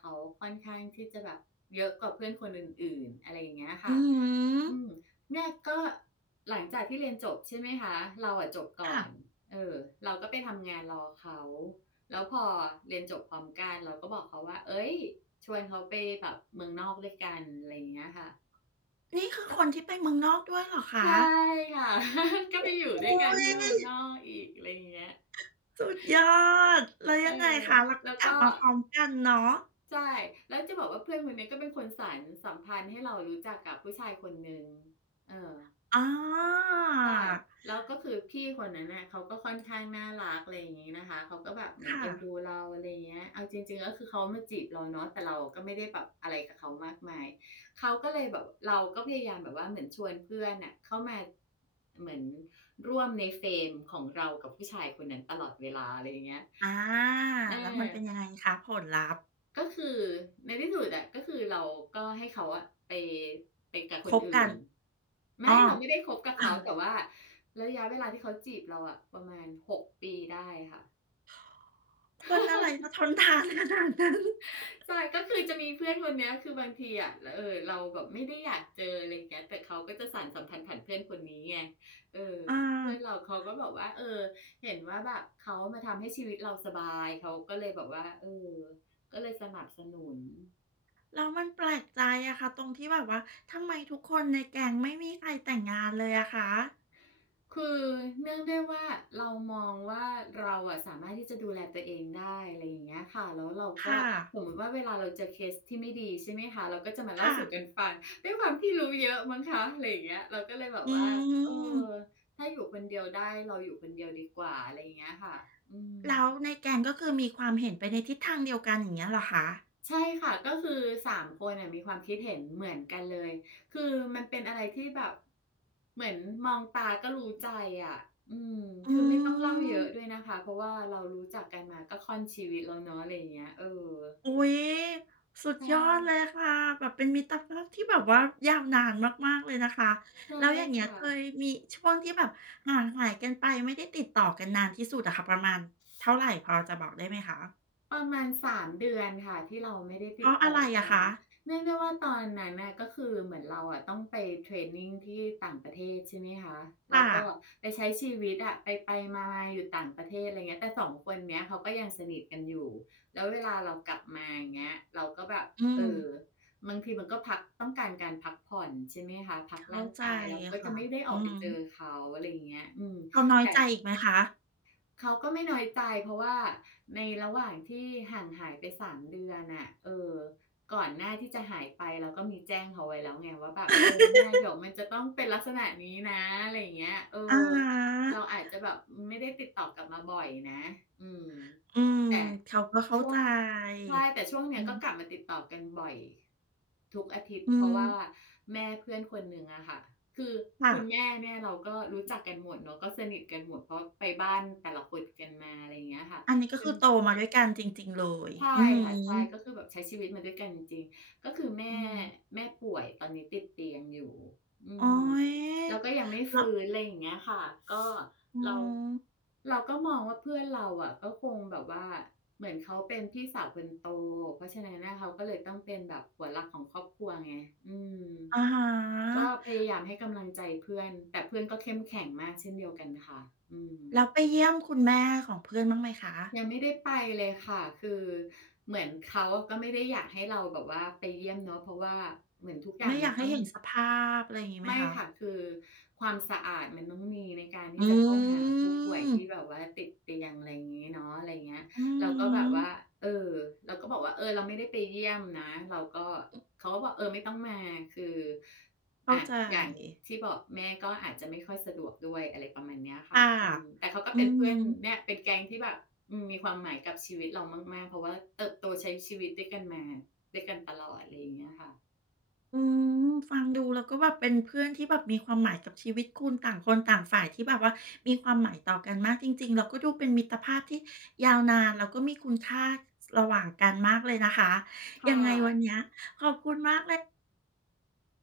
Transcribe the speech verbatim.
เขาค่อนข้างที่จะแบบเยอะกว่าเพื่อนคนอื่น ๆ อะไรอย่างเงี้ยคอื่ะ อฮึ อืม เนี่ยก็หลังจากที่เรียนจบ ใช่ไหมคะ เราอะจบกค่่อะ น เออ เราก็ไปทำงานรอเขา แล้วพอเรียนจบพร้อมกัน เราก็บอกเขาว่า เฮ้ย ชวนเขาไปแบบเมืองนอกด้วยกัน อะไรอย่างเงี้ยค่ะ นี่คือคนที่ไปเมืองนอกด้วยเหรอคใช่ะ? ค่ะ ก็ไปอยู่ด้วยกันอุ๊ที่เมืองนย อกอีก อะไรอย่างเงี้ย สุดยอด แล้วเออ ยังไงคะ? แล้วแกล็้วกกลับมาพ็ ร้อมกันเนาะ ใช่ แล้วจะบอกว่าเพื่อนคนนี้ก็เป็นคนสานสัมพันธ์ให้เรารู้จักกับผู้ชายคนหนึ่ง เออ อใช่ า แล้วก็คือพี่คนนั้นน่ะเขาก็ค่อนข้างน่ารัก อะไรอย่างงี้นะคะ เขาก็แบบเหมืคอน่เอ็นะ ดูเรา อะไรอย่างเงี้ย เอาจริง ๆ ก็คือเขามาจีบเราเนาะ แต่เราก็ไม่ได้แบบอะไรกับเขามากมาย เขาก็เลยแบบ เราก็พยายามแบบว่าเหมือนชวนเพื่อนน่ะเข้ามา เหมือนร่วมในเฟรมของเรากับผู้ชายคนนั้นตลอดเวลา อะไรอย่างเงี้ย อา เแล้วมันเป็นออ ยังไงคะผลลัพธ์? ก็คือในที่สุดอะ ก็คือเราก็ให้เขาอะไป ไปกับคคนบกัน อื่น ไมอ่ ้ เราไม่ได้คบกับเอขา า แต่ว่าระยะเวลาที่เขาจีบเราอะประมาณ หก ปีได้ค่ะ คนอะไรจะทนทานขนาดนั้น ใช่ ก็คือจะมีเพื่อนคนเนี้ย คือบางทีอะ เออ เราแบบไม่ได้อยากเจอ อะไรอย่างเงี้ย แต่เขาก็จะสานสัมพันธ์ผ่านเพื่อนคนนี้ไง เออ อเพื่อนา เราเขาก็บอกว่า เออ เห็นว่าแบบเขามาทำให้ชีวิตเราสบาย เขาก็เลยแบบว่า เออ ก็เลยสนับสนุน แล้วมันแปลกใจอะค่ะ ตรงที่แบบว่าทำไมทุกคนในแก๊งไม่มีใครแต่งงานเลยอะคะ? คือเนื่องด้วยว่าเรามองว่าเราอะสามารถที่จะดูแลตัวเองได้ อะไรอย่างเงี้ยค่ะ แล้วเราคก็ ่ะ สมมุติว่าเวลาเราเจอเคสที่ไม่ดี ใช่ไหมคะ เราก็จะมาเคล่า่สู่ะ กันฟัง ด้วยความที่รู้เยอะมั้งคะ อะไรอย่างเงี้ย เราก็เลยแบบอืว่า เออ ม ถ้าอยู่คนเดียวได้ เราอยู่คนเดียวดีกว่า อะไรอย่างเงี้ยค่ะ อืม แล้วในแก๊งก็คือมีความเห็นไปในทิศทางเดียวกัน อย่างเงี้ยเหรอคะ? ใช่ค่ะ ก็คือ สาม คนน่ะมีความคิดเห็นเหมือนกันเลย คือมันเป็นอะไรที่แบบเหมือนมองตาก็รู้ใจอะ อืม อืคือไม่ต้องเล่าเยอะม ด้วยนะคะ เพราะว่าเรารู้จักกันมาก็ค่อนชีวิตแล้วเนาะ อะไรอย่างเงี้ย เออ อุ๊ย สุดใชยอดเล่ ยค่ะ แบบเป็นมิตรภาพที่แบบว่ายาวนานมาก ๆ เลยนะคะ ใช่แล้วอย่างเงี้คย่เคะ ยมีช่วงที่แบบห่างหายกันไป ไม่ได้ติดต่อกันนานที่สุดอะค่ะ ประมาณเท่าไร พอจะบอกได้ไหมคะ? ประมาณ สาม เดือนค่ะ ที่เราไม่ได้ตเพิรดาะอต่อะไรอกะคัน ะ? เนื่องด้วยว่าตอนนั้นน่ะ ก็คือเหมือนเราอะต้องไปเทรนนิงที่ต่างประเทศ ใช่ไหมคะ แคล้่วก็ะ ไปใช้ชีวิตอะ ไป ๆ มา ๆ อยู่ต่างประเทศ อะไรอย่างเงี้ย แต่ สอง คนเนี้ยเขาก็ยังสนิทกันอยู่ แล้วเวลาเรากลับมา อย่างเงี้ย เราก็แบบ อืเออ ม บางทีมันก็พัก ต้องการการพักผ่อน ใช่ไหมคะ พักเข้ร่าางใจกาย เราก็คจะ่ะ ไม่ได้ออือกไปเจอม เขา อะไรอย่างเงี้ย อืม เขาน้อแยต่ ใจอีกไหมคะ? เขาก็ไม่น้อยใจ เพราะว่าในระหว่างที่ห่างหายไป สาม เดือนน่ะ เออ ก่อนหน้าที่จะหายไปเราก็มีแจ้งเขาไว้แล้วไงว่าแบบ เออ เนี่ยเดี๋ยวมันจะต้องเป็นลักษณะนี้นะ อะไรอย่างเงี้ย เออ อะฮเราะ อาจจะแบบไม่ได้ติดต่อกลับมาบ่อยนะ อืม อืม แต่เขาก็เข้าช่วใจ ง ใช่ แต่ช่วงเนี้ยก็อืม กลับมาติดต่อกันบ่อยทุกอาทิตย์ อืเพราะว่าม แม่เพื่อนคนหนึ่งอะค่ะ คือค่คุณะ แม่เนี่ยเราก็รู้จักกันหมดเนาะ ก็สนิทกันหมด เพราะไปบ้านแต่ละคนกันมา อะไรอย่างเงี้ยค่ะ อันนี้ก็คเป็ืน อโตมาด้วยกันจริง ๆ เลย ใช่ค่อือฮะ ใช่ ึ ก็คือแบบใช้ชีวิตมาด้วยกันจริง ๆ ก็คือแม่ อืม แม่ป่วย ตอนนี้ติดเตียงอยู่ อืโอ๊ม ย แล้วก็ยังไม่แลฟ้ว ื้น อะไรอย่างเงี้ยค่ะ ก็อืเรา ม เราก็มองว่าเพื่อนเราอะก็คงแบบว่า เหมือนเขาเป็นพี่สาวคนโต เพราะฉะนั้นน่ะเขาก็เลยต้องเป็นแบบหัวหลักของครอบครัวไง อืม อะฮก็ะ พยายามให้กำลังใจเพื่อน แต่เพื่อนก็เข้มแข็งมากเช่นเดียวกันค่ะ อืม แล้วไปเยี่ยมคุณแม่ของเพื่อนบ้างไหมคะ? ยังไม่ได้ไปเลยค่ะ คือเหมือนเขาอะก็ไม่ได้อยากให้เราแบบว่าไปเยี่ยมเนาะ เพราะว่าเหมือนทุกอย่ไาม่อยงมัากใหนต้้อง เห็นสภาพ อะไรอย่างงี้ไหไมม่คะ? ค่ะ คือความสะอาดมันต้องมีในการที่อืจะเข้าหาผู้ป่วยที่ม แบบว่าติดเตียง อะไรอย่างงี้เนาะ อะไรอย่างเงี้ย อืเราก็แบบว่าม เออ เราก็บอกว่า เออ เราไม่ได้ไปเยี่ยมนะ เราก็ เขาก็บอก เออ ไม่ต้องมา คือ เข้อา ใจ อย่างที่บอกแม่ก็อาจจะไม่ค่อยสะดวกด้วย อะไรประมาณเนี้ยคค่่ะ ะ อืม แต่เขาก็อืเป็นเพื่อน ม เนี่ยเป็นแก๊งที่แบบ อืม มีความหมายกับชีวิตเรามาก ๆ เพราะว่าเติบโตใช้ชีวิตด้วยกันมา ด้วยกันตลอด อะไรอย่างเงี้ยค่ะ อืม ฟังดูแล้วก็แบบเป็นเพื่อนที่แบบมีความหมายกับชีวิตคุณ ต่างคนต่างฝ่ายที่แบบว่ามีความหมายต่อกันมากจริง ๆ แล้วก็ดูเป็นมิตรภาพที่ยาวนาน แล้วก็มีคุณค่า ส ระหว่างกันมากเลยนะคะ ค่ยังไงวัะ นเนี้ยขอบคุณมากเลย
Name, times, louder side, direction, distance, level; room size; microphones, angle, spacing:
voice 1, 0.0-1.4 1.7-4.0 4.6-5.0 5.3-6.0 6.5-9.2 9.5-11.7 12.1-15.1 15.4-18.3 19.5-19.6 21.0-25.2 25.9-26.2 27.2-27.8 28.0-28.6 29.9-34.9 35.3-35.7 37.0-37.3 37.6-51.3 51.9-56.7 57.5-58.0 59.5-63.4 63.7-64.6 65.4-70.8 72.2-72.7 74.4-88.7 89.1-90.5 97.5-104.1 104.3-112.0 112.4-115.4 115.7-116.2 119.9-125.2 126.0-134.1 135.6-136.1 140.3-141.2 147.9-151.0 151.5-157.3 157.6-162.8 163.1-165.5 165.8-166.2 166.6-173.1 173.4-173.6 175.0-180.3 180.7-187.6 188.1-191.5 192.1-192.3 193.0-193.3 193.9-196.1 196.9-199.9 200.2-206.2 206.6-206.8 208.4-214.3 214.6-215.2 215.7-218.1 218.4-218.7 219.4-222.1 222.4-228.3 229.1-234.0 236.3-243.4 244.6-256.3 256.6-258.6 259.1-265.8 266.1-270.0 270.3-271.7 285.0-285.5, left 1 dB, 80° left, 3.0 m, -37 dB
voice 2, 3.9-4.7 8.8-9.0 19.1-21.3 23.0-23.9 25.3-25.5 25.8-29.6 35.9-37.4 41.8-42.2 56.6-59.2 64.1-64.6 65.5-65.8 66.4-66.6 71.3-71.4 72.3-74.3 82.5-83.0 91.1-96.7 103.8-104.2 107.2-107.4 110.9-111.9 116.0-119.6 128.8-129.9 134.2-135.0 135.4-141.6 141.8-145.7 146.0-147.5 150.2-151.2 156.9-157.2 165.6-166.0 169.7-170.8 171.1-171.5 173.1-174.3 183.7-184.4 187.3-188.2 191.4-191.5 191.7-194.0 194.6-194.8 197.5-197.9 200.6-200.8 206.3-209.3 211.7-212.1 214.8-215.7 216.3-216.5 218.3-219.0 228.3-229.3 233.9-236.3 242.8-245.0 247.8-249.2 251.8-252.6 259.1-259.6 263.1-263.6 264.1-264.7 272.5-275.6 275.8-282.8 283.1-287.0, right 4 dB, 45° right, 0.8 m, -28 dB
7.6 x 3.7 x 3.3 m
head